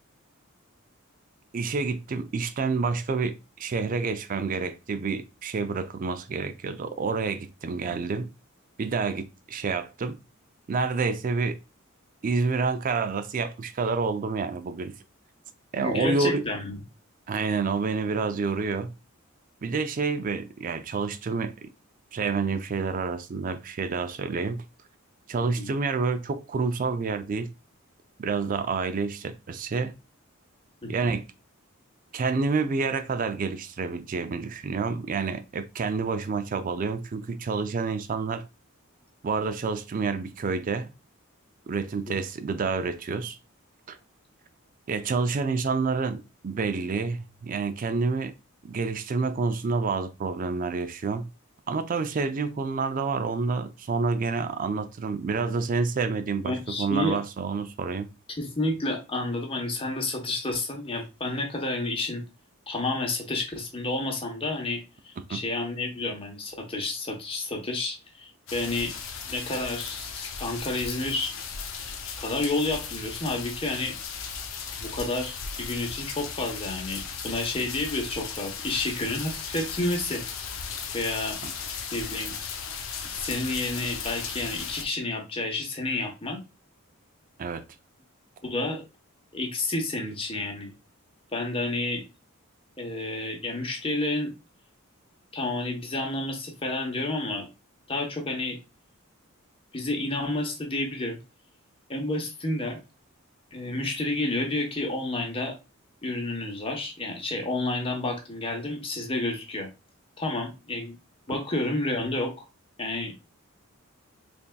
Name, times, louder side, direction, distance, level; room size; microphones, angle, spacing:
voice 1, 1.5-8.3 8.8-10.2 10.7-11.6 12.2-14.9 15.7-16.4 17.3-18.9 19.6-21.7 22.1-24.6 25.3-27.5 28.2-29.9 30.9-31.2 32.1-38.4 39.2-40.9 41.7-43.4 43.9-44.0 44.9-48.3 48.6-51.2 51.7-58.1 65.3-65.4 81.4-81.5 87.4-87.6, right 4 dB, 40° right, 0.4 m, -28 dB
voice 2, 15.8-16.8 25.6-25.7 30.8-31.1 42.1-42.2 56.4-57.2 58.4-62.2 62.7-68.9 69.3-71.3 72.2-74.0 74.8-80.2 80.9-81.4 81.9-82.4 83.1-86.4 88.4-88.8 89.3-90.7 91.3-92.0 92.8-94.3 95.3-97.5 97.9-98.6 99.7-101.2 101.9-102.8 103.5-105.6 106.0-109.7 110.2-111.0 111.3-112.3 112.8-113.1, left 2 dB, 25° left, 0.9 m, -30 dB
sound 1, 68.5-84.8, left 6 dB, 65° left, 0.6 m, -36 dB
3.9 x 3.4 x 2.2 m
head